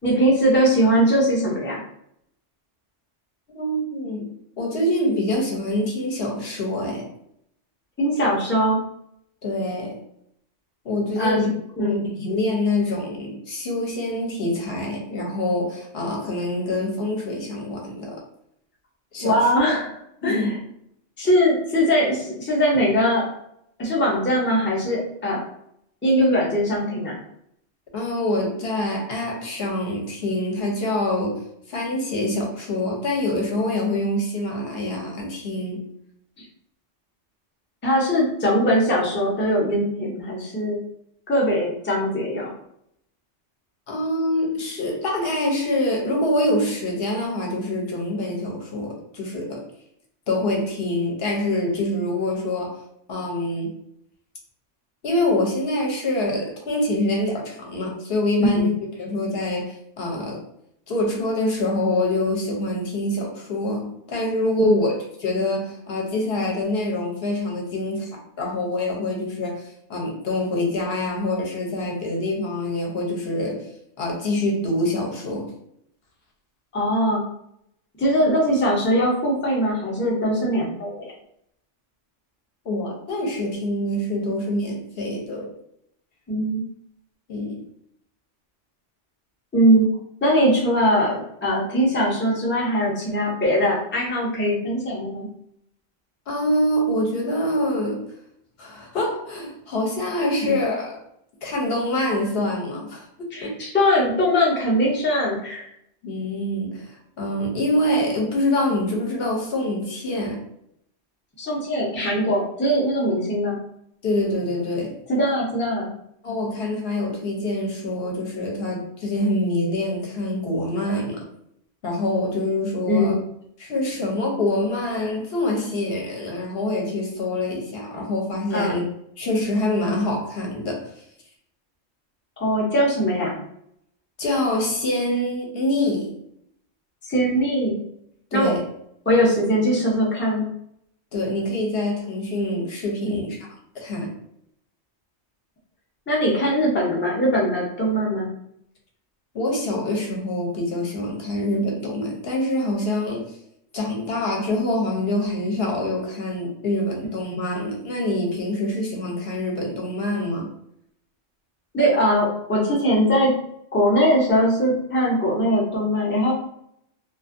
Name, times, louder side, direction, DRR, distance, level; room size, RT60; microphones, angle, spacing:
voice 1, 0.0-1.8 8.0-8.8 11.2-11.4 11.8-12.0 19.2-20.6 21.2-23.2 23.8-25.4 26.0-27.2 36.4-36.5 37.8-40.8 41.3-42.5 58.5-58.7 64.6-64.8 76.7-77.2 78.0-81.1 86.3-86.6 89.5-89.9 90.2-95.3 100.4-100.6 103.3-105.7 111.4-113.6 115.1-115.9 122.8-123.2 128.5-128.8 132.4-133.4 137.0-137.8 138.3-138.5 139.1-140.5 143.0-143.2 146.1-148.3 161.7-163.3 163.7-166.3, equal, 15° left, -4 dB, 0.4 m, -21 dB
voice 2, 3.5-4.3 4.6-7.1 9.4-10.0 10.8-11.5 11.8-18.2 19.1-19.4 20.2-20.5 27.9-31.4 31.7-35.8 43.9-49.6 50.3-52.8 53.1-53.7 55.0-58.7 59.0-60.4 60.9-73.7 74.0-75.5 82.6-85.5 87.3-87.6 96.3-98.0 98.6-101.0 101.4-103.6 106.0-110.4 114.0-115.0 116.2-121.2 121.8-123.2 123.6-128.8 129.2-130.9 134.2-136.1 138.3-138.6 141.1-143.5 143.7-144.1 149.3-153.2 153.7-160.5, left 1 dB, 60° left, -1 dB, 0.8 m, -25 dB
2.5 x 2.4 x 2.5 m, 0.73 s
omnidirectional pair, 1.3 m